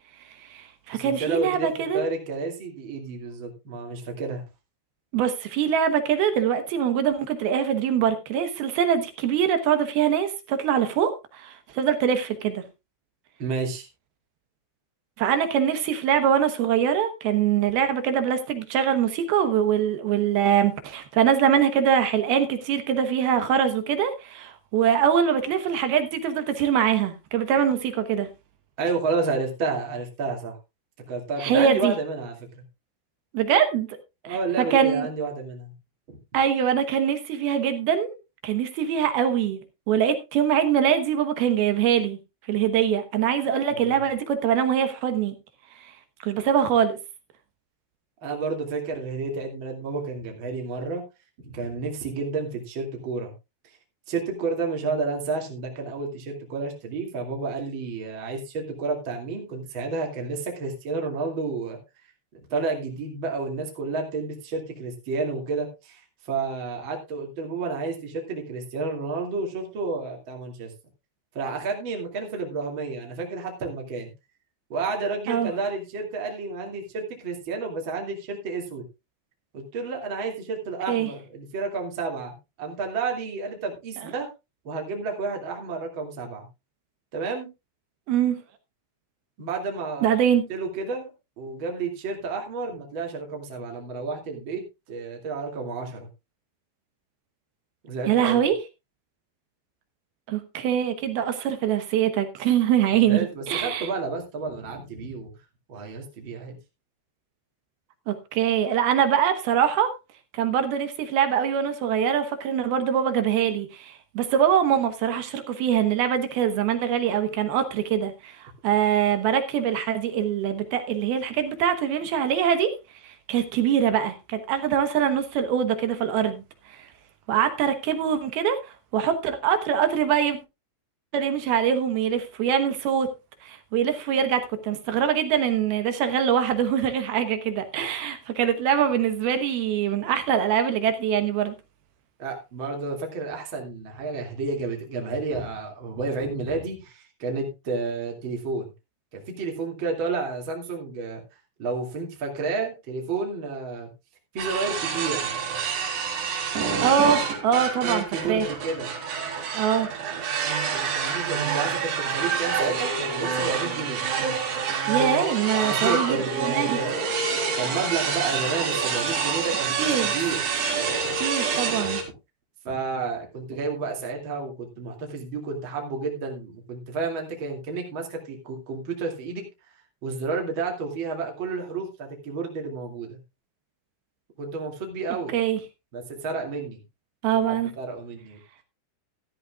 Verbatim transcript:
فكان في السلسلة لعبة وتلف كده. بتغير الكراسي دي ايه دي بالظبط؟ ما مش فاكرها. بص، في لعبة كده دلوقتي موجودة، ممكن تلاقيها في دريم بارك، اللي هي السلسلة دي الكبيرة بتقعد فيها ناس تطلع لفوق، تفضل تلف كده. ماشي. فأنا كان نفسي في لعبة وأنا صغيرة، كان لعبة كده بلاستيك بتشغل موسيقى وال... وال... فنازلة منها كده حلقان كتير كده فيها خرز وكده، وأول ما بتلف الحاجات دي تفضل تطير معاها، كانت بتعمل موسيقى كده. ايوه خلاص عرفتها عرفتها صح. افتكرتها، كنت هي عندي واحدة دي منها على فكرة. بجد. اه اللعبة دي فكان عندي واحدة منها. ايوه انا كان نفسي فيها جدا، كان نفسي فيها قوي، ولقيت يوم عيد ميلادي بابا كان جايبها لي في الهديه. انا عايزه اقول لك اللعبه دي كنت بنام وهي في حضني، كنت بسيبها خالص. انا برضو فاكر هدية عيد ميلاد بابا كان جابها لي مرة. كان نفسي جدا في تيشيرت كورة. تيشيرت الكورة ده مش هقدر انساه عشان ده كان اول تيشيرت كورة اشتريه. فبابا قال لي آه، عايز تيشيرت الكورة بتاع مين؟ كنت ساعتها كان لسه كريستيانو رونالدو آه، طالع جديد بقى، والناس كلها بتلبس تيشيرت كريستيانو وكده. فقعدت قلت له بابا انا عايز تيشيرت لكريستيانو رونالدو وشفته آه، بتاع مانشستر. فراح اخدني المكان في الابراهيمية، انا فاكر حتى المكان. وقعد الراجل اه. طلع لي تيشيرت، قال لي عندي تيشيرت كريستيانو بس عندي تيشيرت اسود. قلت له لا انا عايز تيشيرت الاحمر اوكي. اللي فيه رقم سبعة. قام طلع لي قال لي طب قيس ده وهجيب لك واحد احمر رقم سبعة. تمام. امم. بعد ما قلت بعدين. له كده وجاب لي تيشيرت احمر ما طلعش رقم سبعة. لما روحت البيت آه، طلع رقم عشرة. يا زعلت قوي. لهوي. اوكي، اكيد ده اثر في نفسيتك يا زعلت عيني. بس خدته بقى لبست طبعا ولعبت بيه و- وهيصت بيه عادي. اوكي، لا انا بقى بصراحه كان برضو نفسي في لعبه قوي وانا صغيره، فاكره ان برضو بابا جابها لي، بس بابا وماما بصراحه اشتركوا فيها، ان اللعبه دي كانت زمان ده غالي قوي، كان قطر كده. آه بركب الحديد البتاع اللي هي الحاجات بتاعته اللي بيمشي عليها دي، كانت كبيره بقى، كانت اخده مثلا نص الاوضه كده في الارض، وقعدت اركبهم كده واحط القطر، القطر بقى يفضل يمشي عليهم ويلف ويعمل صوت ويلف ويرجع. كنت مستغربة جدا ان ده شغال لوحده من غير حاجة كده. فكانت لعبة بالنسبة لي من احلى الالعاب اللي جات لي يعني برضه. لا برضه انا فاكر احسن حاجه هديه جابت جابها لي آه، بابايا في عيد ميلادي. كانت آه، تليفون. كان في تليفون كده طالع سامسونج آه، لو انت فاكراه تليفون آه، فيه زراير كتير اه. اه زي طبعا فاكراه. الكيبورد كده. اه. كان كان معرفش كنت بجيب كام ساعتها، كان ب سبعمية جنيه. ياه، ما شعور جدا يعني. كان كان مبلغ بقى زمان. ال سبعمية جنيه ده كان فلوس كتير. كتير. كتير طبعا. فكنت جايبه بقى ساعتها وكنت محتفظ بيه وكنت حابه جدا. وكنت فاهم انت كان كأنك ماسكه الك- الكمبيوتر في ايدك، والزرار بتاعته فيها بقى كل الحروف بتاعت الكيبورد اللي موجوده. كنت مبسوط بيه قوي. اوكي. بس اتسرق مني. طبعا. صحابي سرقوا مني.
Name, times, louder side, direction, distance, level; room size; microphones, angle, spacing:
voice 1, 0.4-2.0 5.1-12.6 15.2-28.3 31.4-31.9 33.3-33.9 34.2-35.1 36.3-38.1 38.4-39.6 39.9-42.2 42.5-45.4 45.8-45.9 46.2-47.0 75.3-75.5 80.9-81.1 88.1-88.4 90.0-90.4 98.1-98.6 100.3-103.9 108.1-109.9 110.3-122.7 123.0-126.4 126.7-126.9 127.3-130.4 131.1-133.1 133.4-141.5 156.4-156.5 156.8-158.5 159.5-159.9 164.9-166.8 169.7-170.1 171.2-172.0 185.3-185.6 187.2-187.7, right 9 dB, 70° right, 2.8 m, -23 dB
voice 2, 0.9-4.4 13.4-13.9 28.8-30.6 31.1-32.6 34.2-35.7 36.1-36.2 43.7-44.0 48.2-51.0 51.4-53.3 54.1-61.8 62.5-70.7 71.3-74.1 74.7-78.8 79.5-84.3 84.6-86.5 87.1-87.5 89.4-90.2 90.5-91.1 91.4-96.1 97.8-98.4 103.0-105.3 105.7-106.6 142.2-148.7 149.1-151.2 151.6-153.9 154.3-155.2 157.8-158.9 160.7-164.1 165.6-167.0 167.6-170.4 172.6-179.4 180.0-183.2 184.4-185.3 185.9-186.8 187.5-188.4, right 4 dB, 35° right, 2.6 m, -31 dB
sound 1, 154.4-172.0, right 6 dB, 90° right, 4.8 m, -27 dB
13.5 x 13.5 x 2.4 m
omnidirectional pair, 5.1 m